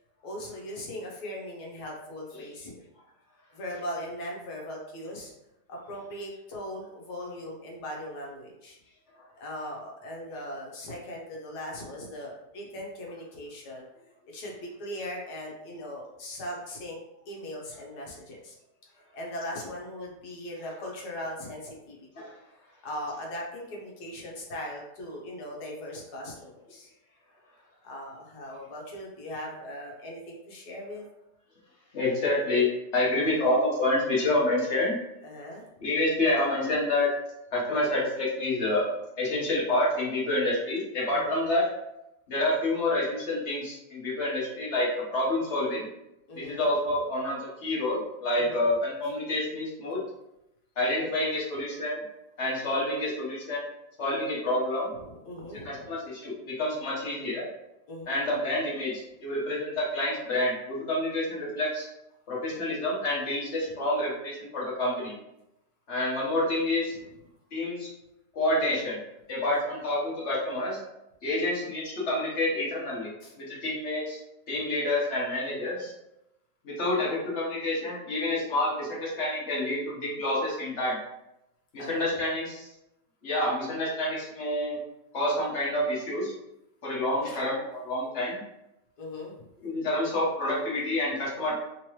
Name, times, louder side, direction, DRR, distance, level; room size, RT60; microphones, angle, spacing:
voice 1, 0.2-2.8 3.5-5.3 5.7-8.8 9.4-13.9 14.3-17.0 17.3-18.5 19.1-22.0 22.8-26.9 27.8-31.1 33.1-33.4 35.2-35.6 41.1-41.4 46.3-46.7 48.4-48.6 54.9-55.9 57.9-58.1 63.7-63.8 69.5-69.7 73.2-73.3 81.8-82.1 87.2-87.4 89.0-89.5, left 1 dB, 75° left, -2 dB, 1.4 m, -39 dB
voice 2, 31.9-32.7 32.9-35.0 35.8-37.1 37.5-38.9 39.2-41.6 42.3-45.9 46.3-50.0 50.8-52.0 52.4-53.6 54.0-54.9 55.6-57.5 58.1-61.9 62.3-65.1 65.9-66.9 67.5-67.9 68.3-69.0 69.3-70.8 71.2-73.1 73.4-74.2 74.5-75.9 76.6-81.0 81.7-82.7 83.2-84.8 85.1-86.3 86.8-88.4 89.6-91.6, left 1 dB, 45° left, -5 dB, 1.3 m, -28 dB
3.5 x 3.0 x 3.0 m, 0.88 s
omnidirectional pair, 1.8 m